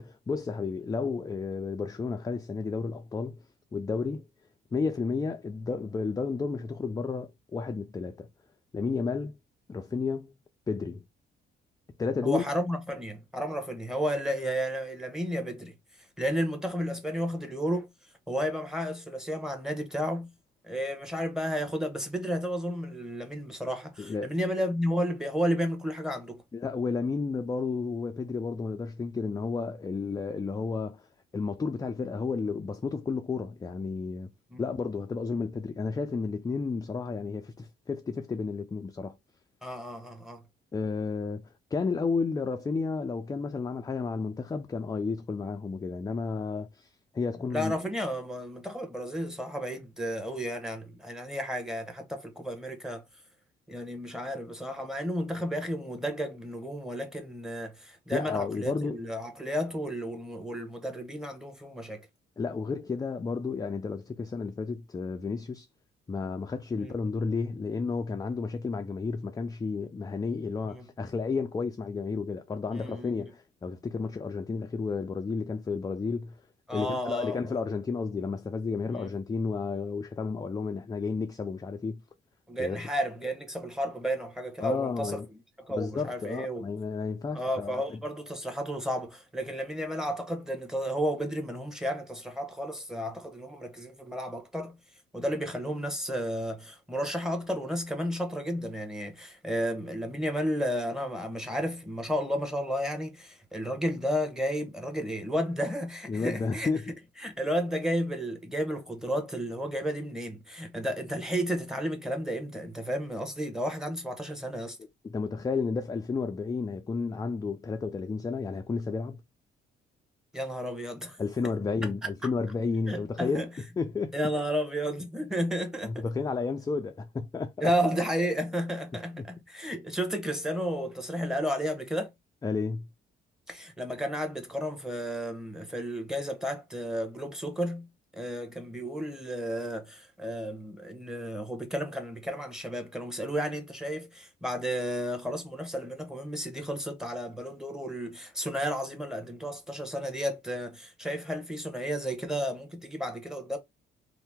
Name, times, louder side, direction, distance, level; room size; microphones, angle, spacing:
voice 1, 0.0-3.4 3.7-4.3 4.7-8.3 8.7-9.3 9.7-10.3 10.7-11.1 12.0-12.4 24.0-24.3 26.5-31.0 31.3-34.3 34.6-39.2 40.7-41.4 41.7-47.8 58.1-59.0 62.4-65.7 66.1-76.4 76.7-82.0 82.6-82.9 84.6-85.3 85.7-88.0 106.1-106.9 115.0-119.2 121.2-123.5 123.8-124.2 125.8-127.7 129.1-129.3 132.4-132.9, left 4 dB, 20° left, 0.3 m, -32 dB
voice 2, 12.2-15.7 16.2-17.9 18.3-20.3 20.7-26.4 34.5-34.6 39.6-40.4 47.5-53.0 53.7-62.1 66.8-66.9 70.7-70.9 72.7-73.3 76.7-77.6 78.9-79.1 82.5-85.2 85.6-86.7 87.3-94.8 95.1-106.7 107.2-114.8 120.3-121.2 122.9-123.5 124.1-126.0 127.6-132.1 133.5-137.9 138.1-153.6, equal, 5° right, 1.0 m, -32 dB
2.7 x 2.1 x 3.4 m
cardioid pair, 90°, 20 cm